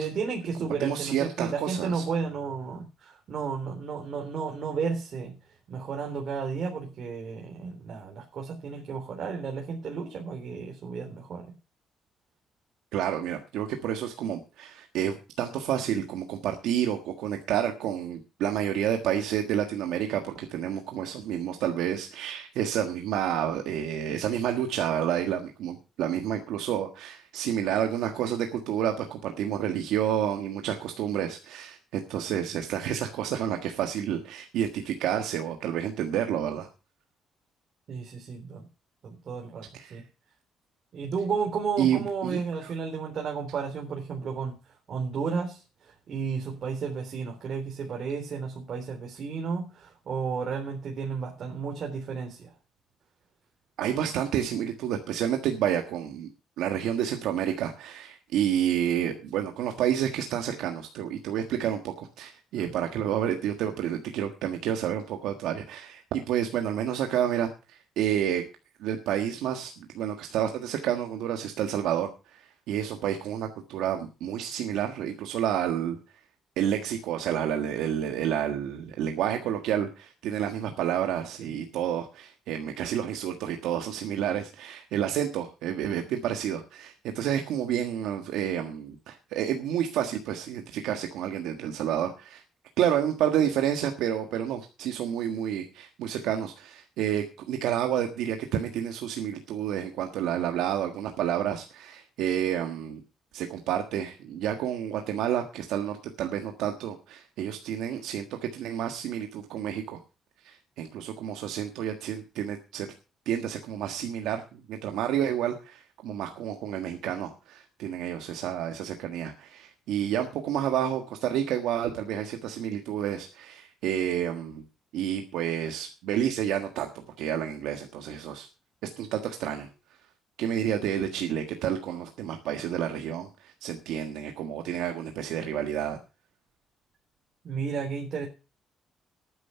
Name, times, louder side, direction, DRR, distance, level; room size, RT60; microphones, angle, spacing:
voice 1, 0.0-5.3 5.7-11.5 37.9-38.7 39.0-40.0 40.9-44.5 44.9-45.6 46.1-52.5 62.6-62.7 135.4-135.5 137.4-138.3, right 5 dB, 60° right, 2 dB, 3.6 m, -33 dB
voice 2, 0.8-2.0 12.9-36.7 39.7-40.0 41.8-42.7 53.8-56.3 56.6-68.4 68.8-76.0 76.6-92.4 92.8-103.0 103.3-110.0 110.4-112.9 113.2-124.6 124.9-128.5 129.0-129.7 130.4-136.0, right 10 dB, 90° right, 5 dB, 1.5 m, -30 dB
12.5 x 9.8 x 5.6 m, 0.33 s
cardioid pair, 90°, 0 cm